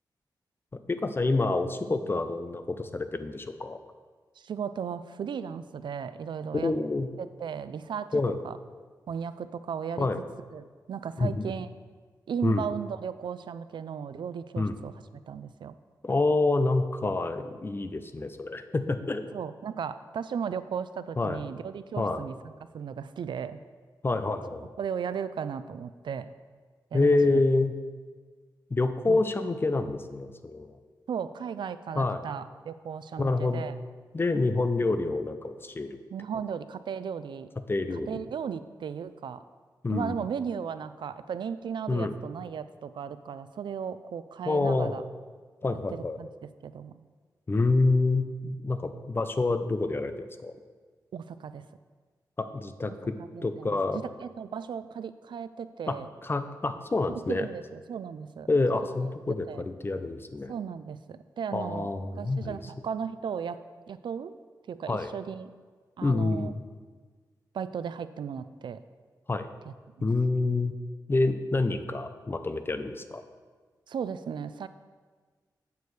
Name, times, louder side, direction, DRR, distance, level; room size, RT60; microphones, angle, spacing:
voice 1, 0.7-3.8 6.5-7.1 8.1-8.4 10.0-10.2 11.2-11.5 12.4-12.7 14.6-14.8 16.0-19.3 21.2-21.4 22.0-22.2 24.0-24.7 26.9-27.8 28.7-30.7 32.0-32.2 33.2-33.7 34.1-36.0 37.7-38.2 39.8-40.2 41.9-42.1 44.5-44.9 45.6-46.2 47.5-50.5 52.4-54.0 55.9-56.0 56.2-57.5 58.5-60.5 61.5-62.6 64.9-65.1 66.0-66.6 69.3-69.5 70.0-70.7 71.1-73.2, left 3 dB, 30° left, 9 dB, 0.6 m, -27 dB
voice 2, 4.4-6.7 7.2-8.5 9.1-10.1 10.5-11.7 12.3-14.9 15.3-15.8 19.3-23.6 24.8-26.3 26.9-27.4 29.1-29.2 31.1-33.7 36.1-37.5 38.1-39.4 39.9-45.0 45.9-46.3 46.6-47.1 51.1-51.6 53.3-56.1 57.3-58.5 59.5-59.6 60.5-61.9 62.2-63.6 63.9-64.3 64.7-65.5 66.0-66.5 67.5-68.8 69.7-70.1 73.9-74.7, right 7 dB, 85° right, 13 dB, 0.4 m, -36 dB
11.0 x 8.3 x 3.2 m, 1.5 s
wide cardioid pair, 110°, 8 cm